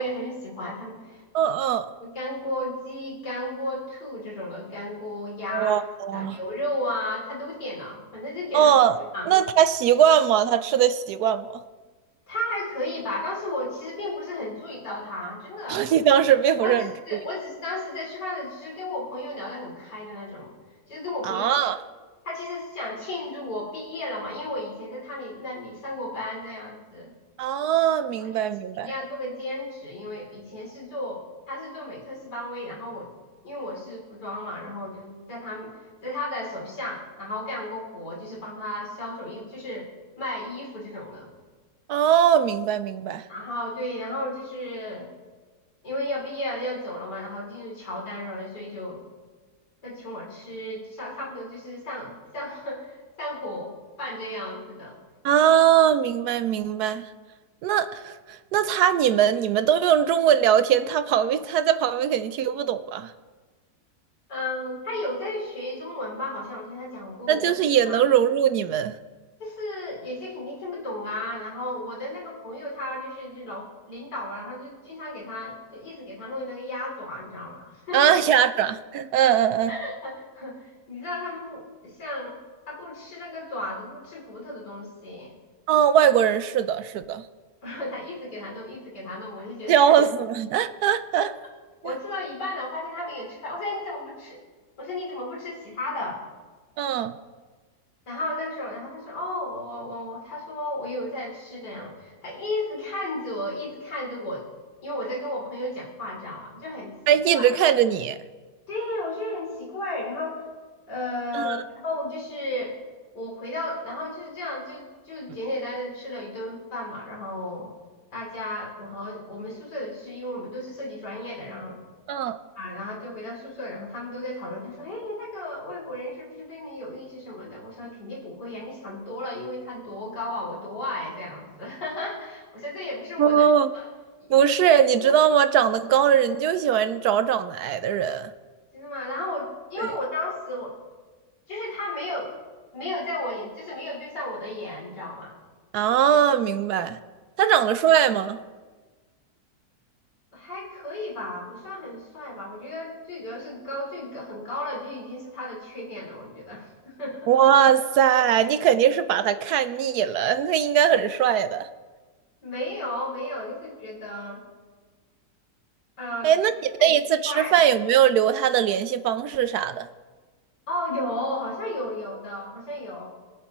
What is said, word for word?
我也很喜欢。嗯嗯，干锅鸡、干锅兔这种的，干锅鸭、打哦，牛肉啊，他都点了，反正就点了几个哦，嘛。那他习惯吗？他吃的习惯吗？他还可以吧，当时我其实并不是很注意到他，真的。你当时并不我只是很注意是我只是当时在吃饭的，只是跟我朋友聊得很开的那种，就是跟我朋友说，啊。他其实是想庆祝我毕业了嘛，因为我以前在他里那里上过班这样子。啊，明白明白。第二做个兼职，因为以前是做，他是做美特斯邦威，然后我因为我是服装嘛，然后就在他在他的手下，然后干过活，就是帮他销售衣，就是卖衣服这种的。哦，明白明白。然后对，然后就是因为要毕业了要走了嘛，然后进入乔丹了，所以就要请我吃上差不多就是上上上伙饭这样子的。啊，明白明白。那那他你们你们都用中文聊天，他旁边他在旁边肯定听不懂吧？嗯，他有在学中文吧？好像我听他讲过，那就是也能融入你们。就是有些肯定听不懂啊。然后我的那个朋友他就是就老领导啊，他就经常给他就一直给他弄那个鸭爪，你知道吗？啊，鸭爪，嗯嗯嗯。你知道他们不像他不吃那个爪子，不吃骨头的东西。哦，外国人是的，是的。他一直给他弄，一直给他弄，我就觉得笑死了。我吃到一半了，我发现他没有吃饭，我说你怎么不吃？我说你怎么不吃其他的？嗯。然后那时候，然后他说哦，我我我，他说我有在吃的呀。他一直看着我，一直看着我，因为我在跟我朋友讲话，知道吗？就很他奇怪。一直看着你。对，我觉得很奇怪。然后呃，嗯。然后就是我回到，然后就是这样，就就简简单单的吃了一顿饭嘛。然后大家，然后我们宿舍的吃，因为我们都是设计专业的，然后嗯。啊，然后就回到宿舍，然后他们都在讨论，他说，哎，那个外国人是不是对你有意思什么的？我说肯定不会呀，你想多了，因为他多高啊，我多矮这样子。我说这也不是我的。哦，不是，你知道吗？长得高的人就喜欢找长得矮的人。真的吗？然后我因为我对。当时我就是他没有没有在我眼，就是没有对上我的眼，你知道吗？啊，明白。他长得帅吗？还可以吧，不算很帅吧。我觉得最主要是高，最高很高了就已经是他的缺点了，我觉得。哇塞，你肯定是把他看腻了，他应该很帅的。没有没有，就是觉得哎，呃那你那一次吃饭有没有留他的联系方式啥的？哦有，好像有有的，好像有。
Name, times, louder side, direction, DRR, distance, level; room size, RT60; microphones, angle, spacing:
voice 1, 0.0-1.2 2.0-5.8 6.1-9.3 12.3-15.8 16.6-16.7 17.1-20.5 20.9-21.5 22.2-27.1 28.2-28.3 28.8-33.1 33.4-35.7 36.0-39.9 40.2-41.3 43.3-45.1 45.8-49.0 49.8-54.9 64.3-67.5 67.8-68.1 69.4-78.2 79.7-82.4 82.7-85.4 87.6-89.9 91.8-94.4 94.8-96.2 98.1-104.4 104.8-106.9 107.3-107.5 108.7-110.4 110.9-112.8 113.1-117.7 118.1-121.8 122.6-133.4 133.7-133.8 134.3-134.4 138.7-140.8 141.5-142.3 142.7-145.4 150.3-157.3 162.4-164.4 166.0-166.3 166.8-166.9 167.3-167.6 170.7-173.1, left 1 dB, 85° left, -4 dB, 3.9 m, -34 dB
voice 2, 1.3-1.9 5.5-6.4 8.5-9.0 9.3-11.6 15.7-17.2 21.2-21.8 27.4-28.9 41.9-43.2 55.2-57.1 57.6-63.1 67.3-69.0 77.9-79.7 85.7-87.2 89.7-91.3 91.8-91.9 96.8-97.1 107.1-108.2 111.3-111.6 122.1-122.4 133.2-133.7 134.3-138.3 139.8-139.9 145.7-147.0 147.4-148.4 157.3-161.7 166.2-169.9, right 9 dB, 75° right, 13 dB, 1.1 m, -21 dB
23.5 x 7.9 x 3.1 m, 1.4 s
omnidirectional pair, 1.8 m